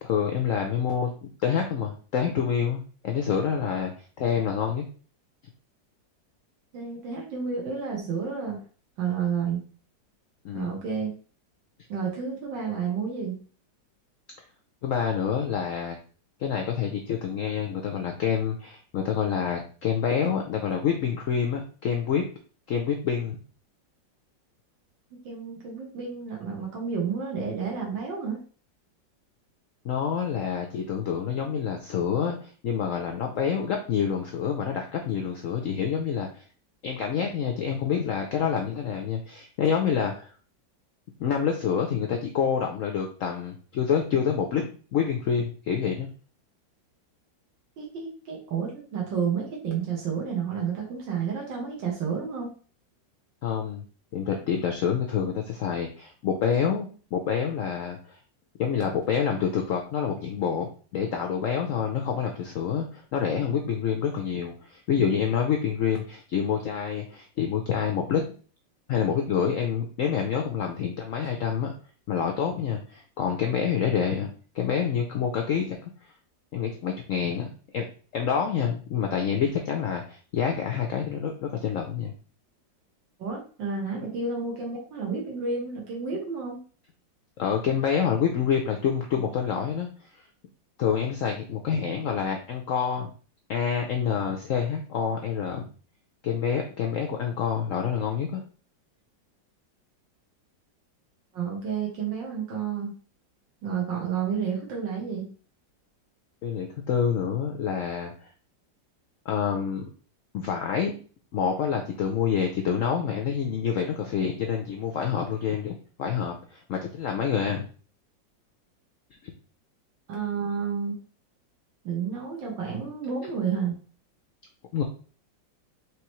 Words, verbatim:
Thường em làm em mua tê hát không à, tê hát True Milk á, em thấy sữa đó là theo em là ngon nhất. Tê- TH Trung Milk ý là sữa đó là rồi rồi rồi. Rồi, Ừm. ok. Rồi thứ thứ ba là mua gì? Thứ ba nữa là cái này có thể chị chưa từng nghe nha, người ta gọi là kem, người ta gọi là kem béo á, người ta gọi là whipping cream á, kem whip, kem whipping. Kem kem whipping là mà, mà công dụng nó để để làm béo hả? Nó là chị tưởng tượng nó giống như là sữa, nhưng mà gọi là nó béo gấp nhiều lần sữa và nó đặc gấp nhiều lần sữa, chị hiểu giống như là, em cảm giác nha chứ em không biết là cái đó làm như thế nào nha. Nó giống như là năm lít sữa thì người ta chỉ cô đọng lại được tầm chưa tới chưa tới một lít whipping cream kiểu vậy đó. Cái cái cái ủa là thường mấy cái tiệm trà sữa này nọ là người ta cũng xài cái đó cho mấy cái trà sữa đúng không? Không, tiệm trà, tiệm trà sữa người thường người ta sẽ xài bột béo. Bột béo là giống như là bột béo làm từ thực vật, nó là một dạng bột để tạo độ béo thôi, nó không có làm từ sữa, nó rẻ hơn whipping cream rất là nhiều. Ví dụ như em nói whipping cream, chị mua chai chị mua chai một lít hay là một lít rưỡi, em nếu mà em nhớ không lầm thì trăm mấy hai trăm á, mà loại tốt nha. Còn kem béo thì để đệ kem béo hình như mua cả ký chắc em nghĩ chắc mấy chục ngàn á, em em đoán nha, nhưng mà tại vì em biết chắc chắn là giá cả hai cái nó rất rất là chênh lệch nha. Ủa là nãy mày kêu tao mua kem béo là whipping cream là kem whip đúng không? Ờ, kem béo hoặc là whipping cream là chung chung một tên gọi đó. Thường em xài một cái hãng gọi là Anchor, A N C H O R, kem béo kem béo của Anchor, loại đó là ngon nhất á. Rồi ok, kem béo ăn co. Rồi còn rồi nguyên liệu thứ tư là cái gì? Nguyên liệu thứ tư nữa là um, vải. Một á là chị tự mua về chị tự nấu, mà em thấy như, như vậy rất là phiền, cho nên chị mua vải hộp luôn cho em đi, vải hộp mà chắc chắn là mấy người ăn. Ờ, định nấu cho khoảng bốn người hả? Bốn người.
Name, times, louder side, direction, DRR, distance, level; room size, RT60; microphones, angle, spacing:
voice 1, 0.0-4.8 10.4-10.7 14.8-16.0 16.4-22.3 22.7-23.4 29.8-36.4 36.8-40.3 41.2-44.7 44.9-46.1 53.4-53.8 54.1-58.2 58.6-68.2 68.9-71.7 72.1-75.9 76.5-77.9 78.1-82.1 87.4-89.9 90.8-93.1 93.5-95.7 96.2-98.4 106.4-108.3 109.3-109.9 110.3-111.0 111.3-117.7 119.2-119.3 124.7-124.8, left 7 dB, 80° left, 3 dB, 0.7 m, -27 dB
voice 2, 6.7-8.6 9.0-9.6 10.5-11.1 11.9-13.4 25.2-28.4 47.8-52.5 83.2-86.6 101.3-102.9 103.6-105.3 120.1-121.0 121.8-123.8, right 6 dB, 80° right, -2 dB, 1.8 m, -30 dB
4.8 x 3.1 x 3.0 m, 0.39 s
omnidirectional pair, 2.0 m